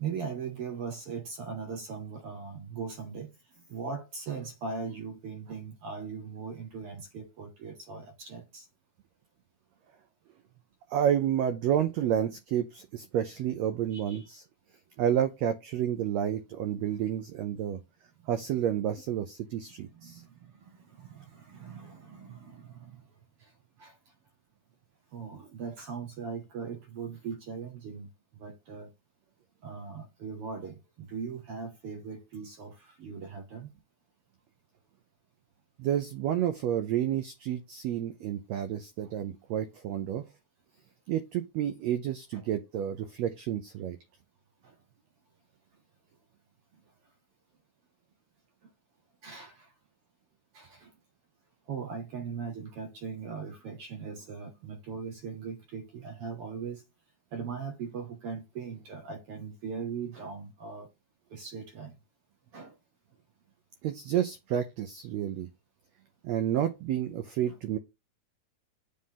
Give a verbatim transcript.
Maybe I will give us it's another some uh, go someday. What's inspire you painting? Are you more into landscape portraits or abstracts? I'm uh, drawn to landscapes, especially urban ones. I love capturing the light on buildings and the hustle and bustle of city streets. Oh, that sounds like uh, it would be challenging, but uh, uh, rewarding. Do you have favorite piece of you'd have done? There's one of a rainy street scene in Paris that I'm quite fond of. It took me ages to get the reflections right. Oh, I can imagine capturing a reflection is uh, notoriously tricky. I have always admired people who can paint. Uh, I can barely down a straight line. It's just practice, really, and not being afraid to make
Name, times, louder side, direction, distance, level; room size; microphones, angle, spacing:
voice 1, 0.0-3.3 3.7-8.7 13.9-14.3 19.9-23.0 23.8-23.9 25.1-28.1 28.4-28.9 29.6-33.7 42.3-42.4 44.6-44.7 49.2-49.7 50.5-50.9 51.7-56.8 57.3-60.9 61.3-62.0 62.5-62.7 67.5-67.6, right 5 dB, 65° right, 1.5 m, -39 dB
voice 2, 10.9-14.4 15.0-17.8 18.3-20.2 35.8-40.2 41.1-44.0 63.8-65.5 66.2-67.8, right 10 dB, 85° right, 1.5 m, -30 dB
7.5 x 3.2 x 5.7 m
omnidirectional pair, 3.7 m